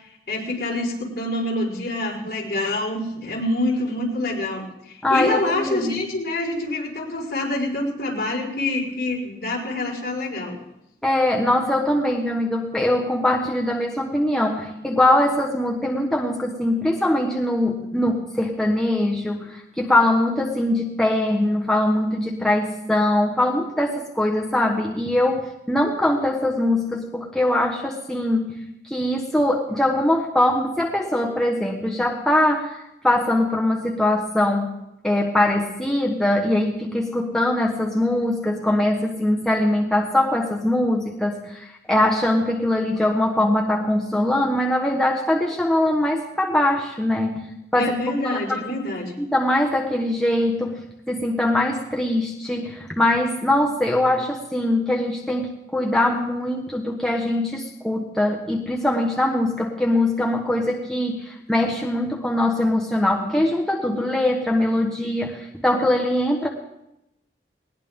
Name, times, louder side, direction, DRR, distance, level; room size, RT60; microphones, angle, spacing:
voice 1, 0.3-10.6 47.8-49.2, left 2 dB, 60° left, -4 dB, 5.0 m, -26 dB
voice 2, 5.0-6.0 11.0-28.5 28.8-34.7 35.0-47.4 47.7-47.9 48.2-48.4 49.2-66.5, left 1 dB, 5° left, -1 dB, 1.3 m, -22 dB
20.0 x 19.5 x 3.7 m, 0.87 s
head